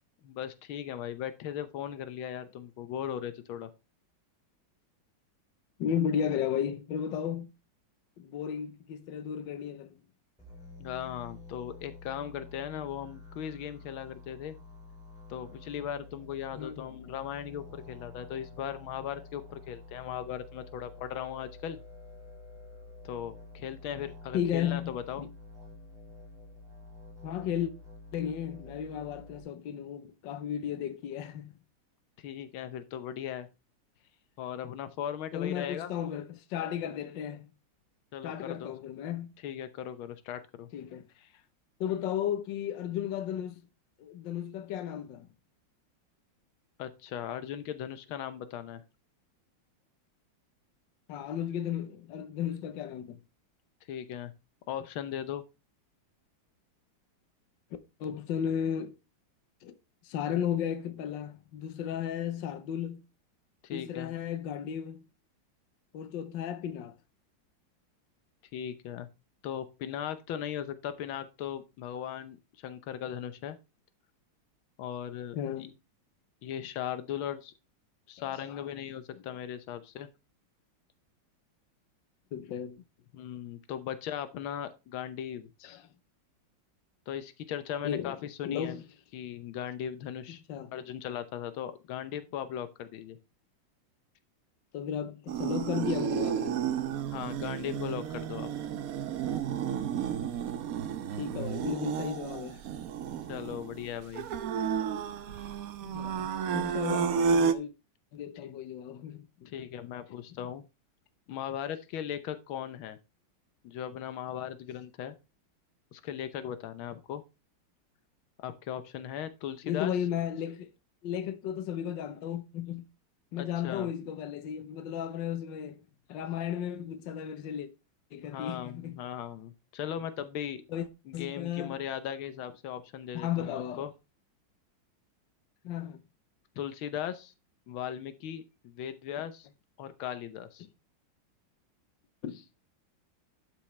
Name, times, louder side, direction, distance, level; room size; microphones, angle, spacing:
voice 1, 0.2-3.7 10.8-14.6 15.3-21.8 23.0-25.3 32.2-33.5 34.4-35.9 38.1-38.7 39.4-40.7 46.8-48.8 53.9-54.3 54.7-55.4 63.6-64.1 68.5-69.1 69.4-73.6 74.8-75.4 76.4-77.5 78.1-80.1 83.1-85.5 87.1-88.8 89.1-90.4 90.7-93.2 97.1-98.5 103.3-104.3 108.4-108.5 109.5-110.7 111.3-113.0 113.6-115.1 115.9-117.2 118.4-119.9 123.4-123.9 128.3-130.6 131.1-133.9 136.6-137.3 137.7-139.5 139.8-140.7, left 10 dB, 90° left, 1.6 m, -38 dB
voice 2, 5.8-7.5 8.2-10.0 16.5-16.9 24.3-24.9 25.2-25.3 27.2-27.7 28.1-31.5 35.3-37.5 38.2-39.3 40.7-41.1 41.8-43.6 44.0-45.3 51.1-53.2 58.0-58.9 59.6-59.7 60.0-63.0 63.7-65.0 65.9-67.0 75.3-75.8 78.2-78.6 82.3-82.7 85.6-85.8 87.8-88.2 88.4-88.8 90.5-90.7 94.7-96.6 101.2-102.6 104.8-105.0 105.9-107.7 108.1-109.5 119.7-120.7 121.0-122.8 123.3-125.8 126.1-127.7 128.1-129.0 130.7-130.9 131.1-131.8 133.1-133.8 135.6-136.0 142.2-142.4, left 9 dB, 70° left, 1.5 m, -34 dB
sound 1, 10.4-29.4, left 3 dB, ahead, 4.8 m, -49 dB
sound 2, 95.3-107.5, right 7 dB, 65° right, 0.9 m, -32 dB
11.5 x 6.2 x 3.2 m
omnidirectional pair, 2.2 m